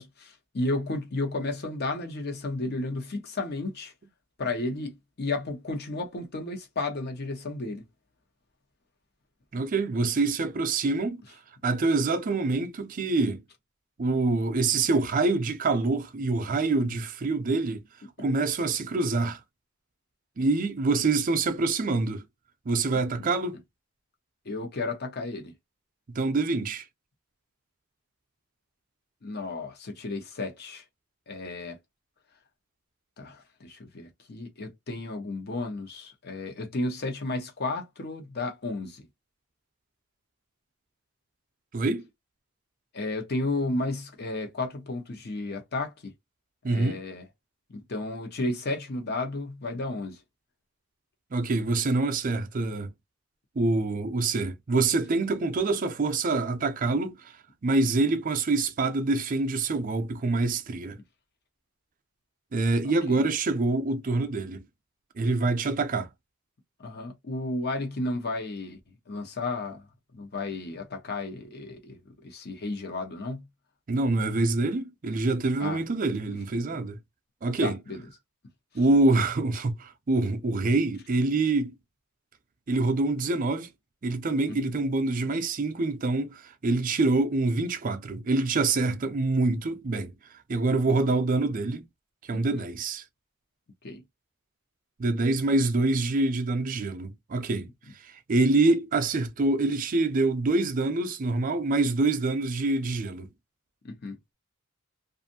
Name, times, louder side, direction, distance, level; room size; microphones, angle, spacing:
voice 1, 0.0-3.9 4.4-7.8 22.9-23.3 24.5-25.5 29.2-30.8 31.3-31.8 33.2-39.0 42.9-46.1 46.6-47.2 47.7-50.2 63.1-63.2 66.8-68.8 69.1-69.9 70.1-73.5 75.6-75.8 77.6-78.1 84.5-84.6 92.3-92.6 93.8-94.0 103.8-104.2, left 2 dB, 50° left, 0.8 m, -33 dB
voice 2, 9.5-11.2 11.6-13.4 14.0-17.8 18.2-19.4 20.4-22.2 22.7-23.6 26.1-26.8 41.7-42.0 46.6-47.0 51.3-52.9 53.6-57.3 57.6-61.0 62.5-64.6 65.2-66.1 73.9-77.0 77.4-77.8 78.7-81.7 82.7-83.7 84.0-90.1 90.5-91.8 92.3-93.0 95.0-97.7 98.0-103.3, right 3 dB, 40° right, 0.4 m, -26 dB
2.6 x 2.4 x 2.6 m
head